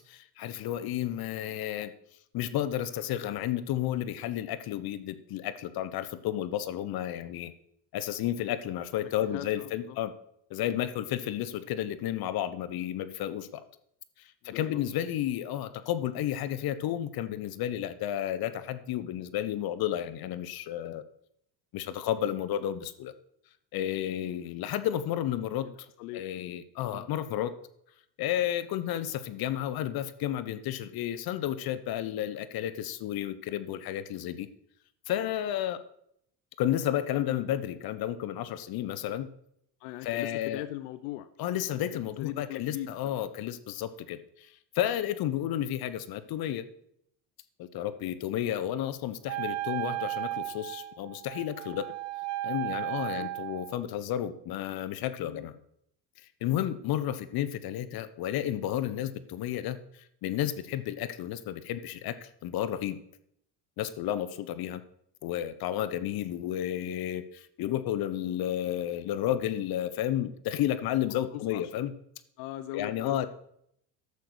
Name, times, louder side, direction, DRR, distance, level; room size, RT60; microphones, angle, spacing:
voice 1, 0.1-1.9 2.3-7.5 7.9-10.1 10.5-13.6 14.2-21.0 21.7-23.1 23.7-25.9 26.1-27.5 28.2-34.5 35.1-35.8 36.6-39.3 40.0-40.6 41.4-46.7 47.6-51.9 52.4-55.5 56.4-59.8 60.2-63.0 63.8-64.8 65.2-71.9 72.7-73.3, left 11 dB, 55° left, 14 dB, 1.2 m, -32 dB
voice 2, 9.0-10.0 14.4-14.8 25.4-26.2 26.9-27.1 39.8-41.3 41.9-43.1 52.9-53.3 55.2-55.5 71.3-71.9 72.4-73.3, left 15 dB, 85° left, 14 dB, 0.8 m, -41 dB
Wind instrument woodwind instrument, 49.3-53.8, right 17 dB, 35° right, 0.7 m, -35 dB
13.0 x 6.9 x 6.3 m, 0.72 s
supercardioid pair, 105°, 44 cm